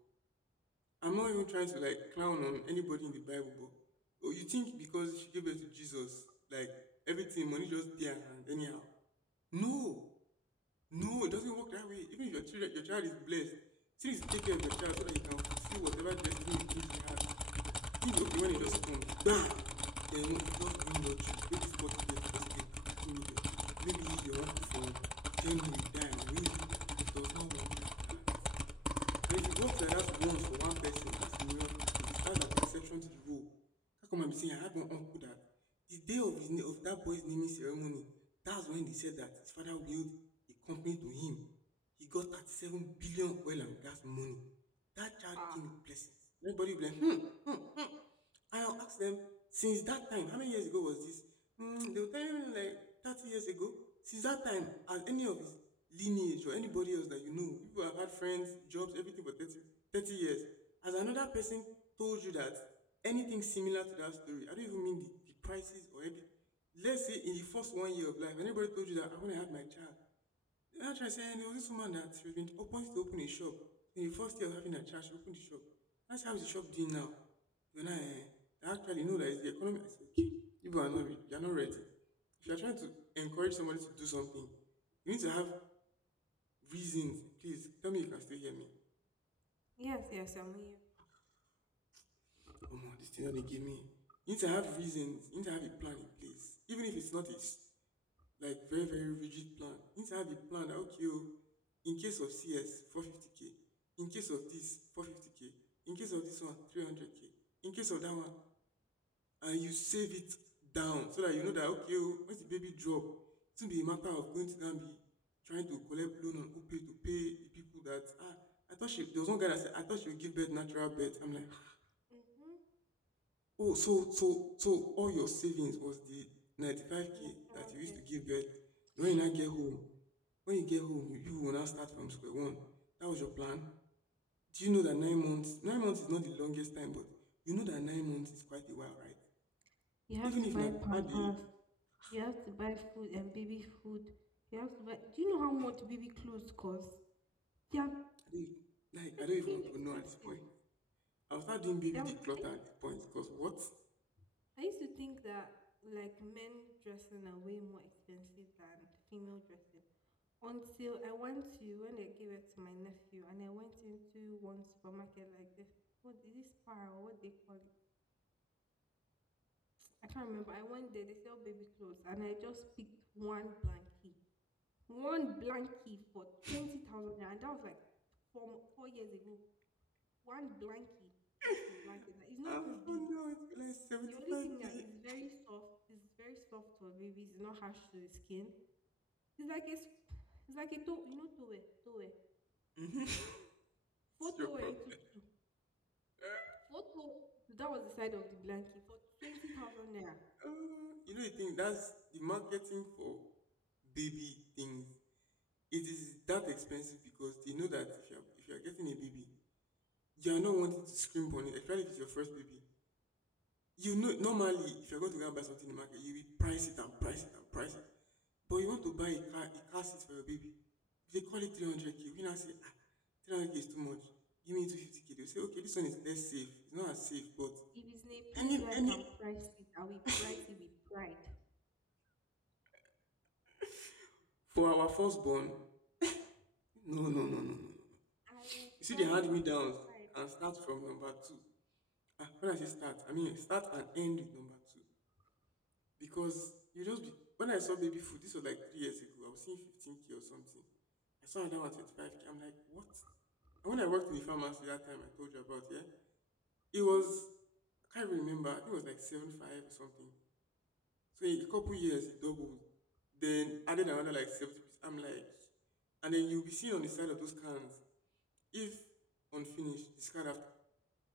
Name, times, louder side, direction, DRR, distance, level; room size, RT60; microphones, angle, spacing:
voice 1, 1.0-3.7 4.2-6.2 6.5-6.7 7.1-8.8 9.5-10.0 10.9-13.5 14.0-17.2 18.0-19.5 20.1-22.6 23.0-23.4 23.8-25.0 25.4-26.6 27.0-28.2 29.3-31.7 32.0-33.4 34.1-35.3 35.9-38.0 38.4-39.3 39.5-40.1 40.6-41.4 42.0-44.4 45.0-46.0 46.4-47.2 47.5-47.9 48.5-49.2 49.5-51.1 51.6-52.8 53.0-53.7 54.1-55.6 55.9-59.6 59.9-60.4 60.8-61.6 62.0-62.5 63.0-65.1 65.4-66.1 66.7-69.9 70.7-73.5 74.0-75.6 76.1-77.1 77.7-78.3 78.6-79.8 80.2-80.3 80.6-81.8 82.4-82.9 83.1-84.5 85.1-85.5 86.6-88.7 92.7-93.8 94.3-96.4 96.7-97.5 98.4-101.2 101.8-103.5 104.0-105.5 105.9-107.1 107.6-108.3 109.4-110.2 110.6-113.0 113.6-115.0 115.5-118.3 118.8-121.7 123.6-126.3 126.6-128.4 129.0-129.8 130.5-132.6 133.0-133.6 134.5-137.0 137.5-139.1 140.2-141.3 142.0-142.1 148.3-148.5 148.9-150.4 151.3-153.7 176.4-176.6 181.4-182.0 182.4-184.8 192.8-193.5 194.4-194.7 196.2-196.5 199.2-199.5 200.4-201.9 202.1-203.2 203.8-204.8 205.7-209.3 210.2-212.6 213.8-217.8 218.5-220.5 221.1-222.7 223.3-224.0 224.4-224.9 225.2-227.5 228.3-229.0 230.0-230.4 233.6-234.1 234.5-235.5 236.0-236.2 236.7-237.8 238.4-239.8 240.1-241.4 242.2-244.6 246.0-246.5 246.7-247.1 247.4-249.6 249.9-250.6 251.2-251.7 252.0-252.8 253.6-255.8 256.7-257.2 257.9-260.1 261.2-262.6 263.1-265.2 266.0-267.7 268.5-268.8 269.3-270.4, equal, 75° right, 2 dB, 3.2 m, -40 dB
sound 1, 14.2-33.0, left 1 dB, 5° right, 0.8 m, -40 dB
voice 2, 18.2-18.8 45.3-45.6 89.8-90.8 93.4-93.5 122.1-122.6 127.1-128.0 129.0-129.2 140.1-141.4 142.1-144.0 144.5-146.9 147.7-147.9 149.5-150.4 151.9-152.4 154.6-155.5 155.8-159.8 160.4-165.7 166.0-167.7 170.1-172.9 173.1-174.1 174.9-177.7 178.3-179.4 180.2-181.1 181.5-181.6 181.8-183.0 184.1-185.6 185.9-188.5 189.4-190.2 190.5-192.1 194.2-194.8 195.1-195.2 196.7-197.1 197.5-200.2 227.7-231.3 238.3-239.3 239.9-240.1 256.8-257.1, equal, 35° right, 6 dB, 4.1 m, -47 dB
26.0 x 17.5 x 7.4 m, 0.71 s
head